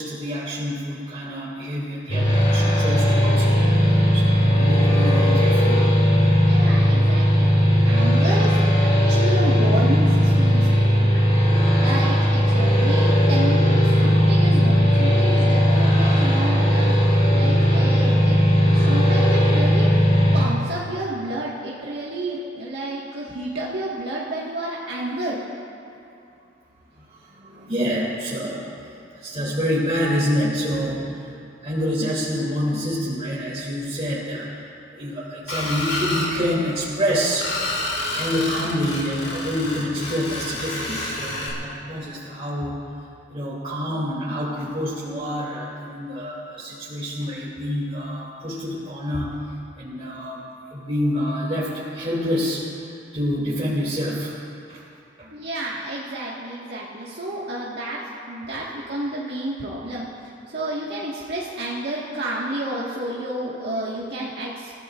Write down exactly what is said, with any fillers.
the action would kind of behavior, the other action shows towards you. So you need to be very careful. Yeah, exactly. And there is actually a warning system is there. Like it's already telling you something is wrong, something is definitely wrong with us. Like uh, it sometimes it really pumps up your blood. It really like heat up your blood when you are angered. Yeah, sure. That's, that's very bad, isn't it? So, anger is actually a warning system, right? As you said, uh, you know, exactly, you, you can express anger calmly, and the way you can express that's the difference. So, that depends as to how, you know, calm and how composed you are uh, during a, a situation where you're being uh, pushed to the corner and uh, you're being uh, left helpless to defend yourself. Yeah, exactly, exactly. So uh, that's that becomes the main problem. So you can express anger calmly also. You uh, you can ex-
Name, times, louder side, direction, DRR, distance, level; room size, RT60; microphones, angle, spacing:
voice 1, 0.0-5.8 27.1-28.6 29.1-34.6 35.0-37.5 38.1-42.8 43.3-49.4 49.8-52.9 53.1-54.3 54.7-54.8 55.2-55.3, equal, 35° right, -8 dB, 3.0 m, -27 dB
sound 1, 2.1-20.5, equal, 45° left, 4.1 m, -17 dB
voice 2, 6.4-7.5 7.9-8.6 9.1-11.3 11.8-16.9 17.3-18.4 18.7-19.9 20.3-25.4 55.3-58.0 58.3-60.0 60.5-64.7, right 1 dB, 60° right, -6 dB, 1.7 m, -30 dB
Screech, 35.5-36.3 37.4-41.5, left 1 dB, 70° left, 4.8 m, -29 dB
29.5 x 15.5 x 2.5 m, 2.6 s
head